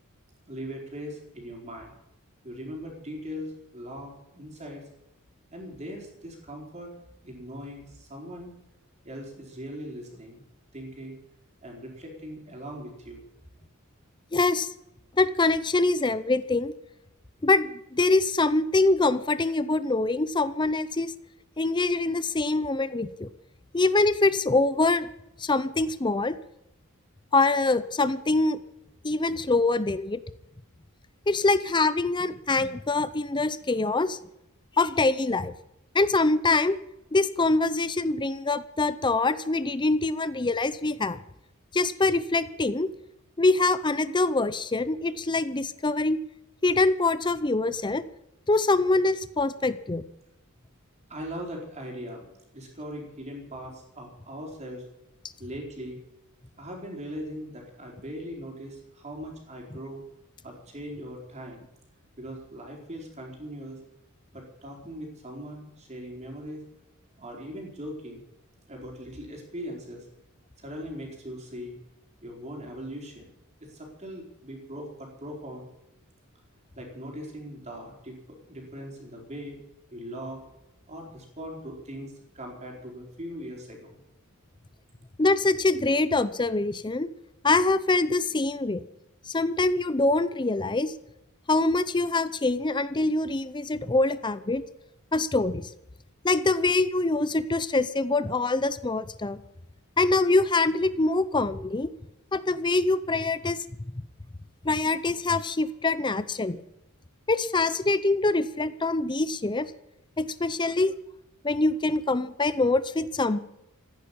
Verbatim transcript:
leave a trace in your mind. You remember details, love, insights, and there's this comfort in knowing someone else is really listening, thinking, and reflecting along with you. Yes, that connection is everything. But there is something comforting about knowing someone else is engaged in the same moment with you. Even if it's over something small or uh, something even slower than it. It's like having an anchor in the chaos of daily life. And sometimes this conversation bring up the thoughts we didn't even realize we had. Just by reflecting, we have another version. It's like discovering hidden parts of yourself through someone else's perspective. I love that idea, discovering hidden parts of ourselves. Lately, I have been realizing that I barely notice how much I grow or change over time because life feels continuous, but talking with someone, sharing memories, or even joking about little experiences suddenly makes you see your own evolution. It's subtle be pro- but profound, like noticing the dif- difference in the way you laugh or respond to things compared to a few years ago. That's such a great observation. I have felt the same way. Sometimes you don't realize how much you have changed until you revisit old habits or stories. Like the way you used to stress about all the small stuff, and now you handle it more calmly, or the way you prioritize, priorities have shifted naturally. It's fascinating to reflect on these shifts, especially when you can compare notes with some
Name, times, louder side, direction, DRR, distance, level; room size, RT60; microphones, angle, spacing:
voice 1, 0.5-1.9 2.4-4.8 5.5-6.9 7.2-8.5 9.0-10.4 10.7-11.2 11.6-13.2 51.1-52.3 52.5-54.8 55.4-56.0 56.6-60.0 60.4-61.6 62.2-63.8 64.3-66.6 67.2-68.2 68.7-70.1 70.6-71.7 72.2-73.3 73.6-75.7 76.8-79.6 79.9-80.4 80.9-84.0, equal, 30° right, 0 dB, 4.5 m, -40 dB
voice 2, 14.3-14.7 15.2-16.7 17.4-21.1 21.6-23.3 23.7-25.1 25.4-26.4 27.3-28.6 29.0-30.2 31.3-34.2 34.8-35.5 35.9-36.8 37.1-41.2 41.7-42.9 43.4-46.2 46.6-48.0 48.5-50.0 85.2-87.1 87.4-88.8 89.3-90.9 91.5-94.6 95.1-95.7 96.2-99.4 100.0-101.9 102.3-103.6 104.6-106.6 107.3-109.7 110.2-110.9 111.4-113.4, left 3 dB, 20° left, 15 dB, 0.6 m, -24 dB
15.5 x 10.5 x 8.6 m, 0.87 s
head